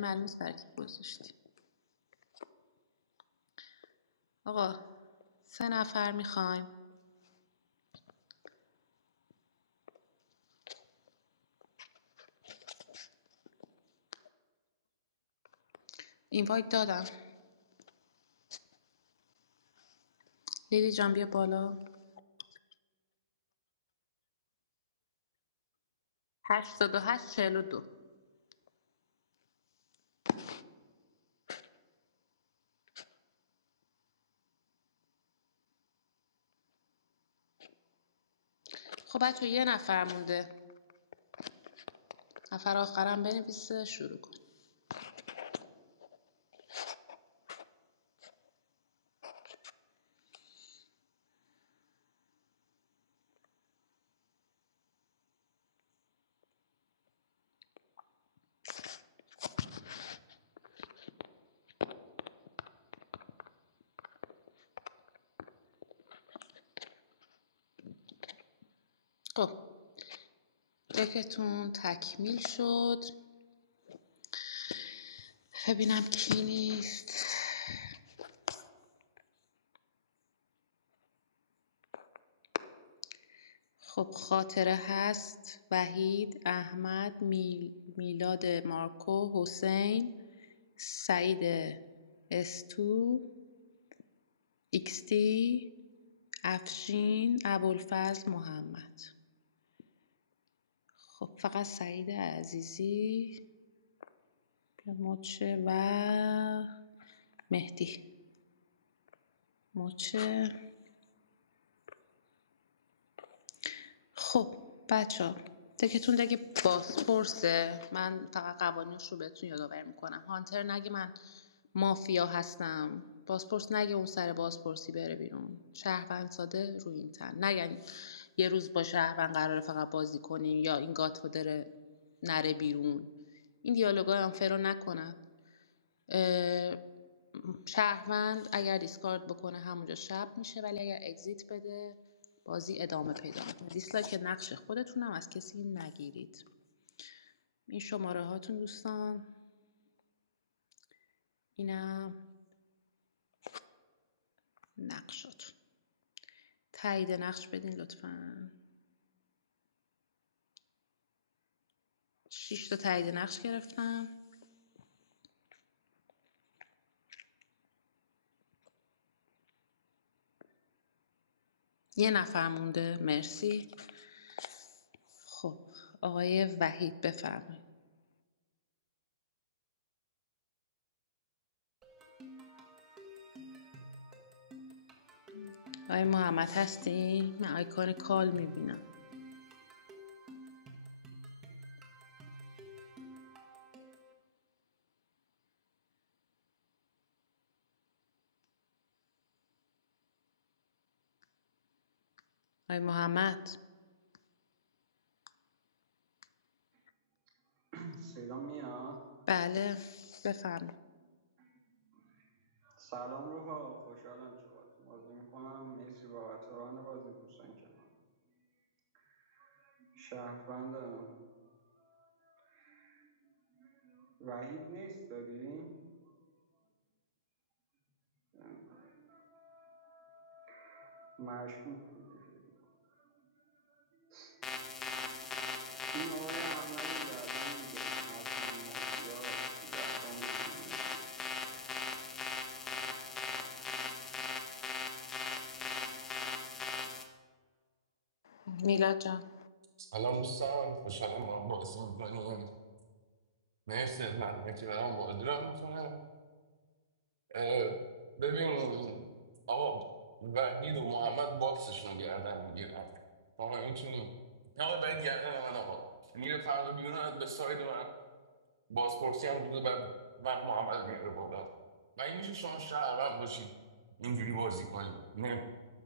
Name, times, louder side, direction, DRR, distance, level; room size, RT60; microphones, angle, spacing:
voice 1, 0.0-1.3 3.6-3.7 4.5-4.8 5.5-6.7 10.7-10.8 11.8-11.9 12.4-12.6 12.9-13.1 15.9-17.2 20.5-21.8 26.4-27.8 30.3-30.6 31.5-31.6 33.0-33.1 38.7-40.5 41.4-41.5 42.5-44.2 44.9-45.6 46.7-47.2 47.5-47.6 48.2-48.3 49.2-49.6 50.5-50.8 58.6-59.0 59.4-60.2 60.8-61.1 66.1-66.4 66.8-66.9 67.8-67.9 69.4-69.6 70.0-70.2 70.9-73.1 73.9-74.0 74.3-78.6 81.9-82.0 83.3-83.5 83.8-90.1 90.8-91.8 92.3-93.3 94.7-95.6 96.4-99.1 101.1-103.4 104.9-107.2 107.5-108.0 109.7-110.7 113.2-113.3 113.6-114.5 114.9-115.4 115.8-121.5 121.7-131.7 132.2-133.1 133.6-135.2 136.1-136.8 137.3-142.0 142.5-146.4 147.0-147.2 147.7-149.3 151.6-152.2 154.8-155.5 156.7-158.5 162.3-164.1 172.0-174.7 175.3-177.6 185.3-185.6 185.9-188.8 202.7-203.6 209.3-210.7 248.3-249.5, left 8 dB, 65° left, 16 dB, 0.4 m, -33 dB
sound 1, 181.8-194.1, equal, 20° right, 1.5 m, -52 dB
voice 2, 207.7-209.0 211.0-211.1 211.4-212.3 212.6-217.9 218.3-218.4 218.9-221.1 221.4-225.8 228.3-241.0 241.3-241.8, right 4 dB, 45° right, 0 dB, 2.6 m, -47 dB
sound 2, 234.4-247.0, left 4 dB, 15° left, 1.1 m, -40 dB
voice 3, 249.8-252.5 253.7-256.0 257.3-257.8 258.2-259.0 259.5-259.8 260.2-262.9 263.4-264.1 264.6-265.9 266.1-267.9 268.7-269.9 270.2-271.5 272.0-273.5 274.0-275.4, right 5 dB, 65° right, 5 dB, 0.9 m, -35 dB
12.0 x 6.2 x 5.2 m, 1.4 s
figure-of-eight pair, 110°, 2 cm